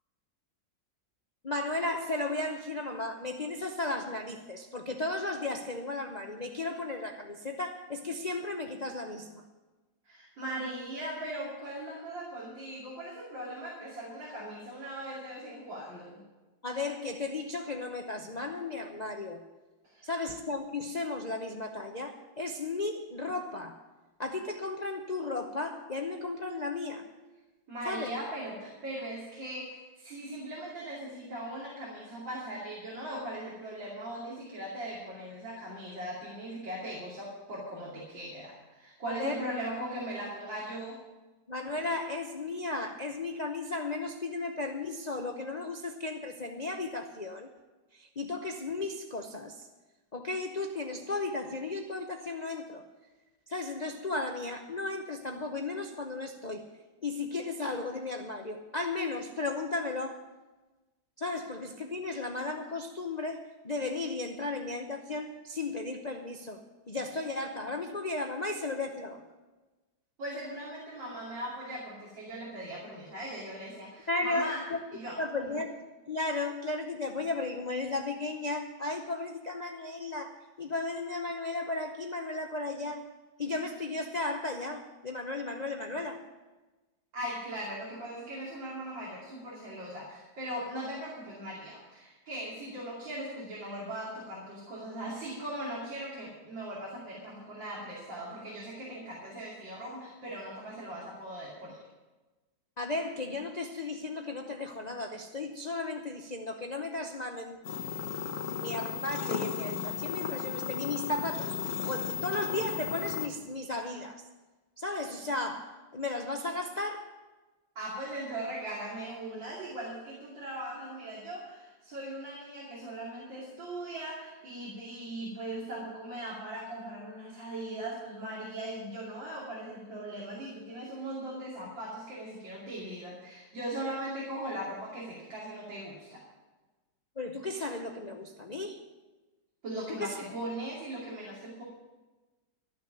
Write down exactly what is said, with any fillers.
Manuela, se lo voy a decir a mamá, me tienes hasta las narices, porque todos los días que vengo al armario y me quiero poner la camiseta, es que siempre me quitas la misma. María, pero ¿cuál es la cosa contigo? ¿Cuál es el problema de prestarme una camisa una vez de vez en cuando? A ver, que te he dicho que no metas mano en mi armario. Sabes que aunque usemos la misma talla, es mi ropa. A ti te compran tu ropa y a mí me compran la mía. ¿Sabes? María, pero, pero es que si simplemente necesitaba una camisa para salir, yo no me veo cuál es el problema, vos ni siquiera te pones esa camisa, a ti ni siquiera te gusta por cómo te queda. A ¿Cuál es el ver, problema con que me la ponga yo? Manuela, es mía, es mi camisa, al menos pídeme permiso. Lo que no me gusta es que entres en mi habitación y toques mis cosas, ¿ok? Tú tienes tu habitación y yo en tu habitación no entro, ¿sabes? Entonces tú a la mía no entres tampoco, y menos cuando no estoy. Y si quieres algo de mi armario, al menos pregúntamelo, ¿sabes? Porque es que tienes la mala costumbre de venir y entrar en mi habitación sin pedir permiso. Y ya estoy harta. Ahora mismo voy a ir a mamá y se lo voy a decir a mamá. Pues seguramente mamá me va a apoyar porque es que yo le pedía permiso a ella, yo le decía, Claro, mamá, y yo, te apoya. Claro, claro que te apoya, porque como eres la pequeña, ay, pobrecita Manuela, y pobrecita Manuela por aquí, Manuela por allá. Y yo me estoy, yo estoy harta ya de Manuel, Manuel, Manuela. ay, claro, lo que pasa es que eres una hermana mayor súper celosa, pero no te preocupes, María, que si tú no quieres, pues yo no vuelvo a tocar tus cosas, así como no quiero que me vuelvas a pedir tampoco nada prestado, porque yo sé que te encanta ese vestido rojo, pero nunca más se lo vas a poder poner. A ver, que yo no te estoy diciendo que no te dejo nada, te estoy solamente diciendo que no me das mano en mi armario y en mi habitación mientras yo no esté, ni mis zapatos. O todos los días te pones mis, mis Adidas, ¿sabes? O sea, ¿me las vas a gastar? Ah, pues entonces regálame unas, igual que tú trabajas, mira, yo soy una niña que solamente estudia y, y pues tampoco me da para comprar unas Adidas, pues María, y yo no veo cuál es el problema, si tú tienes un montón de zapatos que ni siquiera utilizas, yo solamente cojo la ropa que sé que casi no te gusta, Pero tú qué sabes lo que me gusta a mí. pues lo que ¿Tú qué más te sabes? pones y lo que menos te pones.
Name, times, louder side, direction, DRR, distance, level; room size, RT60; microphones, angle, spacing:
voice 1, 1.4-9.4 16.6-19.4 20.0-23.8 24.2-27.1 27.9-28.2 39.1-39.4 41.5-47.5 47.9-49.7 50.1-52.8 53.5-56.6 57.0-60.2 61.2-66.6 66.9-69.2 74.1-74.8 75.2-75.7 76.1-83.0 83.4-86.2 102.8-107.6 108.6-114.2 114.8-117.1 137.2-138.8 139.8-140.2, left 2 dB, 90° left, 3 dB, 0.3 m, -35 dB
voice 2, 10.1-16.2 19.8-20.1 27.7-41.0 70.2-74.6 74.9-75.5 87.1-101.8 117.8-136.2 139.6-141.6, right 1 dB, 75° right, -6 dB, 3.5 m, -39 dB
sound 1, 107.6-113.3, left 7 dB, 50° left, 1.2 m, -35 dB
13.5 x 6.2 x 10.0 m, 1.2 s
omnidirectional pair, 2.1 m